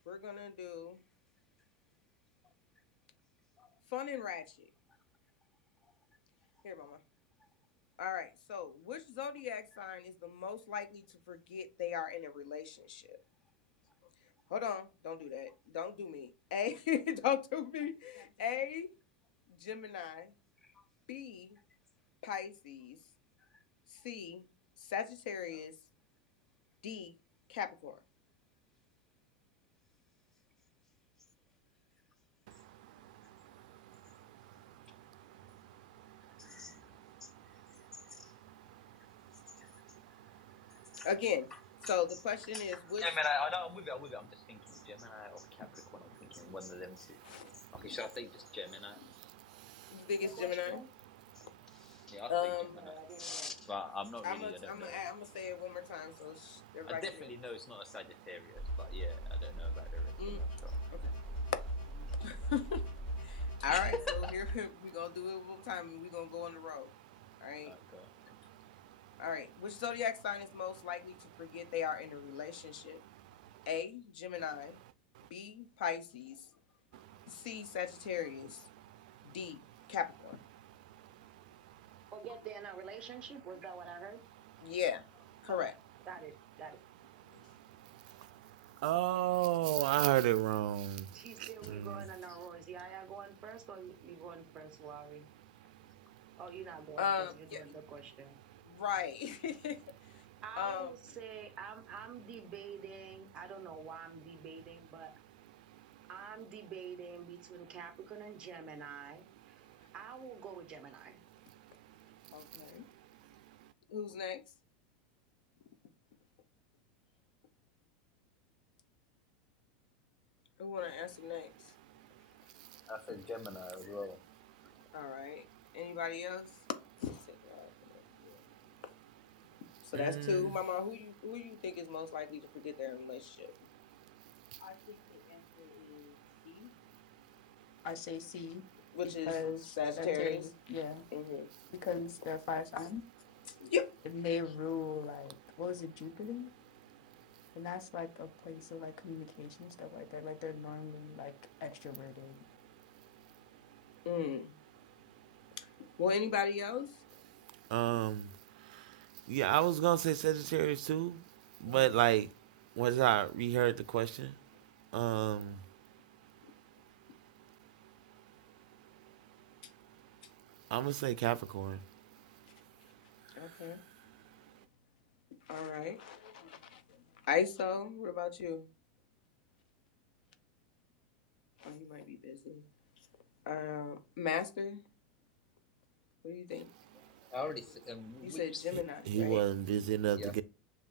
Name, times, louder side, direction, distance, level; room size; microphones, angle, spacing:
voice 1, 0.1-1.0 3.9-4.4 6.6-7.0 8.0-13.2 14.5-18.9 19.6-20.3 21.1-21.6 22.2-23.0 24.0-24.5 24.9-25.7 26.8-27.1 27.5-28.0 41.0-41.5 41.8-43.0 47.2-47.5 47.8-48.0 49.9-50.8 52.3-52.8 54.2-57.3 60.2-60.4 60.9-61.0 61.9-62.8 63.2-66.9 67.4-67.7 69.2-73.0 73.7-74.8 75.3-76.4 77.3-78.6 79.2-79.6 79.9-80.4 84.6-85.0 85.4-85.7 87.3-87.4 97.0-97.6 98.7-99.8 100.6-100.9 112.3-112.8 113.9-114.4 120.6-121.5 124.9-125.4 125.7-126.5 127.0-127.7 128.2-128.4 129.8-133.5 134.6-136.2 136.4-136.7 138.9-140.4 140.8-140.9 141.1-141.5 143.6-143.8 144.3-144.4 144.7-145.1 145.6-145.7 146.2-146.4 147.6-147.8 154.0-154.5 155.6-155.7 156.0-157.0 161.7-161.9 173.4-173.8 175.5-176.8 177.2-178.7 181.6-182.6 183.5-184.8 186.2-186.7 188.2-189.4, left 8 dB, 90° left, 0.7 m, -38 dB
voice 2, 33.5-34.0 34.7-35.0 35.4-35.8 36.1-36.2 37.1-37.2 38.4-38.8 39.6-39.7 40.2-40.6 44.9-45.1 46.4-46.5 47.4-47.6 49.2-50.1 51.9-52.2 56.6-56.8 61.3-61.5 63.5-63.6 69.2-69.3 76.9-77.1 80.5-80.6 81.2-81.3 87.3-87.6 87.9-88.5 88.8-91.1 91.4-92.0 129.9-130.5 134.5-134.6 157.7-161.3 161.6-162.3 162.8-164.4 164.9-165.6 170.7-171.8 173.3-173.5 188.7-190.4, right 14 dB, 65° right, 0.4 m, -33 dB
voice 3, 36.4-36.9 37.2-37.3 38.1-38.3 40.9-41.1 41.8-41.9 42.5-47.2 47.7-49.0 51.4-51.5 51.7-55.0 56.8-61.0 63.7-64.3 67.6-68.1 122.9-124.2 187.3-188.7 190.1-190.4, left 4 dB, 10° left, 0.5 m, -43 dB
voice 4, 50.3-50.9 52.5-53.5 82.1-84.2 85.5-85.7 86.1-86.3 86.6-86.8 91.1-95.3 96.4-98.4 100.4-105.1 106.1-109.6 109.9-111.2, right 6 dB, 20° right, 0.8 m, -48 dB
sound 1, 58.5-64.5, right 1 dB, 35° left, 2.1 m, -39 dB
voice 5, 137.8-138.6 139.0-139.6 140.0-141.0 141.8-143.0 144.0-146.5 147.5-151.3 151.6-152.4, left 6 dB, 50° left, 0.6 m, -40 dB
7.2 x 2.8 x 2.5 m
supercardioid pair, 170°, 5 cm